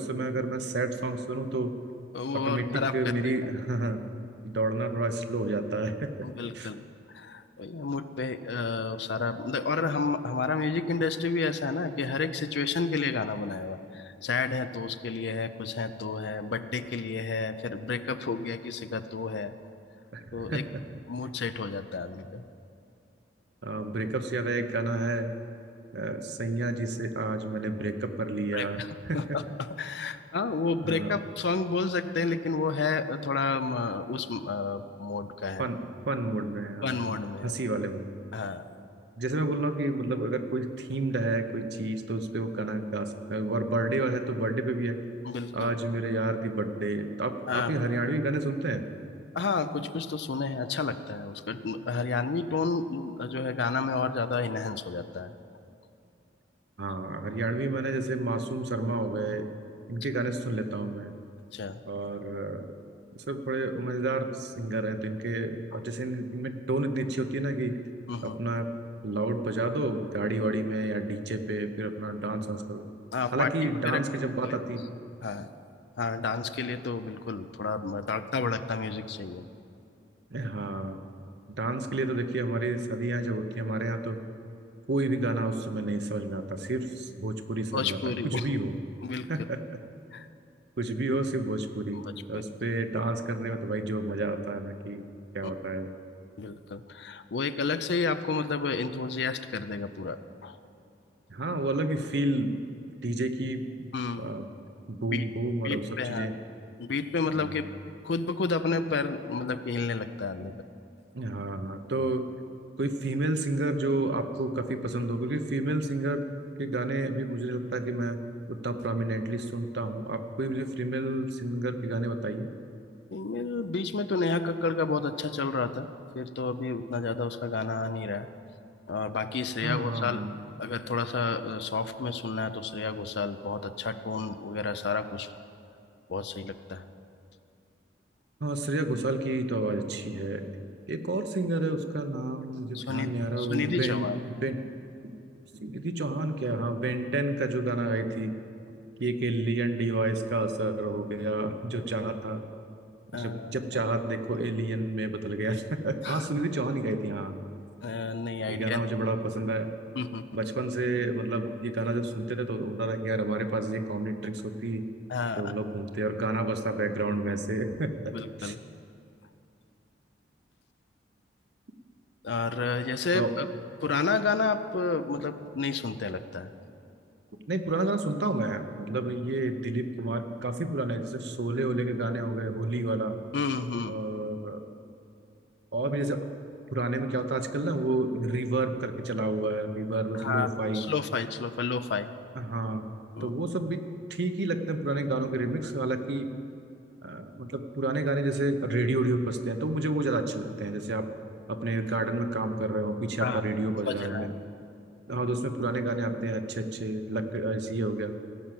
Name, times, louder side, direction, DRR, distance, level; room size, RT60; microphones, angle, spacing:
voice 1, 0.0-1.7 2.5-4.0 4.4-6.3 6.5-6.7 20.1-20.6 23.6-25.3 25.9-29.2 30.8-31.1 35.6-37.0 37.4-38.0 39.2-45.0 45.5-48.8 56.8-59.5 59.9-61.1 61.9-62.7 63.3-67.8 68.2-68.7 69.0-72.9 73.3-74.8 80.3-81.0 81.6-84.2 84.9-88.0 88.2-88.7 89.3-89.6 90.8-95.0 95.3-95.9 101.3-102.6 103.0-103.9 104.2-104.5 104.9-105.8 106.1-106.3 107.3-107.6 111.1-112.3 112.8-116.3 116.6-118.2 118.5-122.5 129.6-130.3 138.4-140.4 140.9-144.7 145.0-145.2 145.5-148.3 149.0-152.4 153.1-157.4 158.5-159.7 160.3-164.9 165.4-168.1 168.4-168.5 173.1-173.3 177.5-183.1 183.9-184.6 185.7-186.2 186.7-190.8 192.4-192.8 193.2-193.8 194.1-196.3 197.0-201.0 201.6-204.3 205.1-208.1, right 2 dB, 65° right, 8 dB, 0.7 m, -30 dB
voice 2, 2.1-3.1 6.2-6.9 7.1-19.5 20.3-20.7 21.1-22.4 28.5-28.9 29.1-35.7 36.8-37.6 38.3-38.6 45.2-45.7 47.5-47.8 49.3-55.3 61.5-61.8 65.7-65.8 68.1-68.4 73.1-73.5 73.8-74.5 75.2-75.5 76.0-79.5 87.7-88.5 89.0-89.3 90.1-90.3 91.9-92.4 95.4-95.5 96.4-100.6 103.9-104.3 105.1-105.2 105.6-106.3 106.8-107.7 108.0-110.6 123.1-125.9 126.2-128.3 128.9-130.2 130.6-135.4 136.1-136.9 142.7-144.2 153.1-153.8 156.0-156.3 157.8-158.9 159.9-160.2 165.1-165.5 168.1-168.6 172.2-173.5 173.8-176.5 183.3-184.0 190.1-190.5 190.7-192.1 193.2-193.3 203.2-203.5 203.9-204.3, left 4 dB, 70° left, 12 dB, 0.5 m, -31 dB
17.0 x 5.8 x 7.7 m, 2.6 s
head